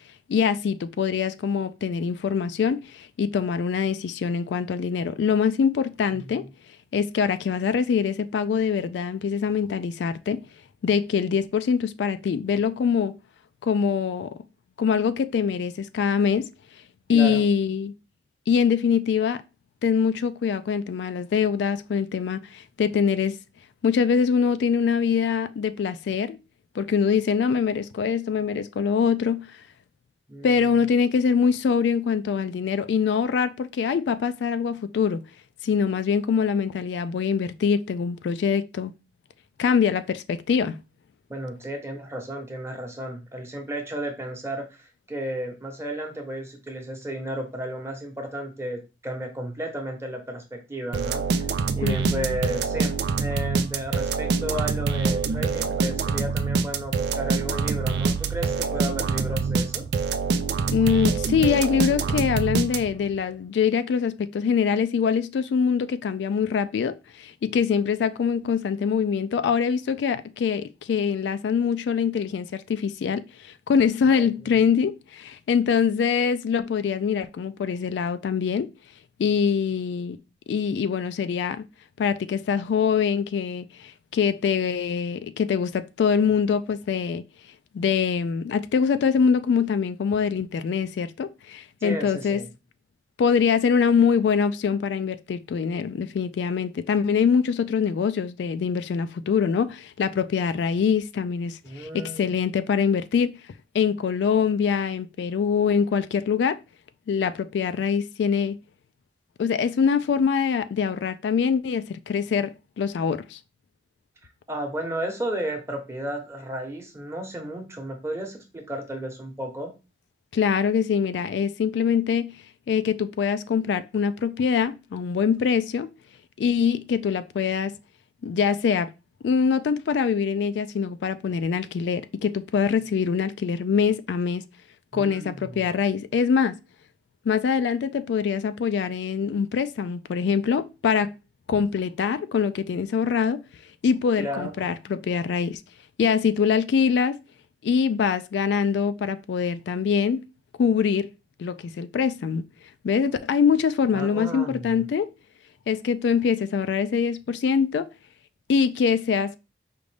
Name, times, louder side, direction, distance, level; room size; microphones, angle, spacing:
voice 1, 0.3-6.5 6.9-10.5 10.8-13.1 13.6-14.3 14.8-16.5 17.1-17.9 18.5-19.4 19.8-23.4 23.8-26.4 26.8-29.5 30.4-35.2 35.6-38.9 39.6-40.8 51.8-52.4 60.7-78.7 79.2-80.2 80.5-81.6 82.0-87.2 87.7-92.4 93.2-103.4 103.7-106.6 107.1-108.6 109.4-113.4 120.3-122.4 122.7-125.9 126.4-127.7 128.2-128.9 129.2-134.4 134.9-136.5 137.3-141.1 141.5-143.4 143.8-145.6 146.0-147.2 147.6-150.2 150.6-151.1 151.4-152.4 152.8-155.1 155.7-157.9 158.5-159.4, left 6 dB, 75° left, 0.3 m, -24 dB
voice 2, 17.1-17.4 30.3-30.7 41.3-51.5 51.7-52.9 53.2-59.8 74.1-74.2 91.8-92.5 101.6-102.3 114.5-119.7 134.9-135.6 144.2-144.5 153.9-154.8, right 1 dB, 15° right, 0.9 m, -33 dB
sound 1, 50.9-63.1, right 4 dB, 65° right, 0.4 m, -25 dB
5.0 x 2.5 x 3.3 m
head